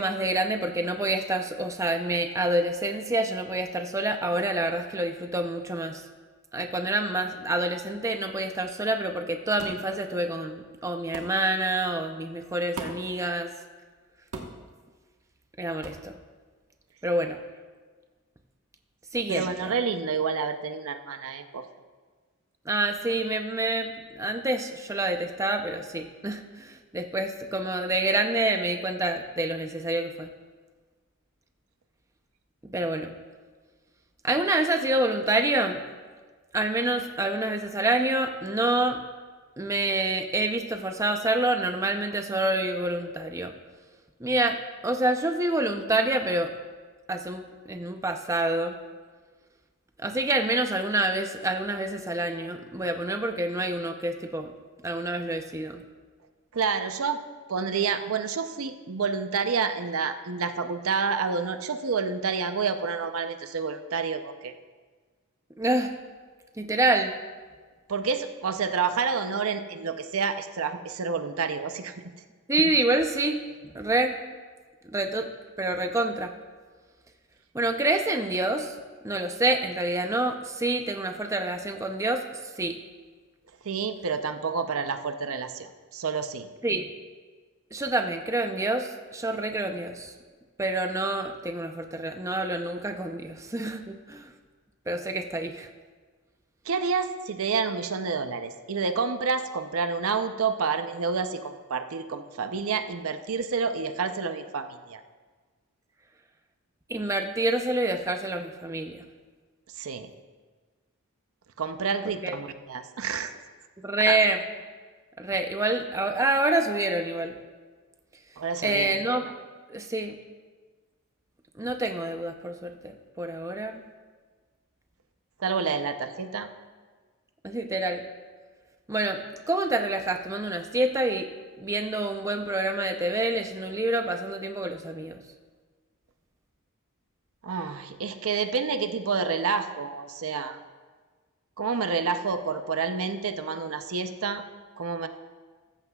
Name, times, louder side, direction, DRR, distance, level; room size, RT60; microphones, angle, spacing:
voice 1, 0.0-6.0 6.5-13.5 15.6-16.1 17.0-17.4 19.1-19.7 22.7-30.3 32.7-33.1 34.2-35.8 36.5-39.0 39.6-43.5 44.2-46.5 47.1-48.8 50.0-54.5 54.8-55.8 65.6-65.9 66.6-67.1 72.5-73.4 73.7-74.1 74.9-75.3 75.6-76.3 77.5-78.8 79.0-82.2 82.6-82.8 86.6-86.9 87.7-90.1 90.6-94.2 94.9-95.7 106.9-109.0 112.2-112.4 113.8-114.4 115.2-117.3 118.6-119.4 119.7-120.2 121.6-123.8 127.4-128.0 128.9-129.2 129.5-131.3 131.6-135.2, right 2 dB, 15° right, 5 dB, 0.5 m, -27 dB
sound 1, 9.6-9.8 11.1-11.4 12.7-13.1 14.3-14.6 15.8-16.0, right 3 dB, 90° right, 1.3 m, -38 dB
voice 2, 19.3-21.7 56.5-57.2 57.5-64.5 67.9-71.9 83.6-86.5 96.7-105.0 109.8-110.1 111.6-113.3 114.1-114.2 118.4-118.9 125.4-126.5 137.4-140.6 141.6-144.4 144.8-145.1, right 5 dB, 75° right, 9 dB, 0.6 m, -29 dB
15.0 x 13.5 x 2.3 m, 1.4 s
head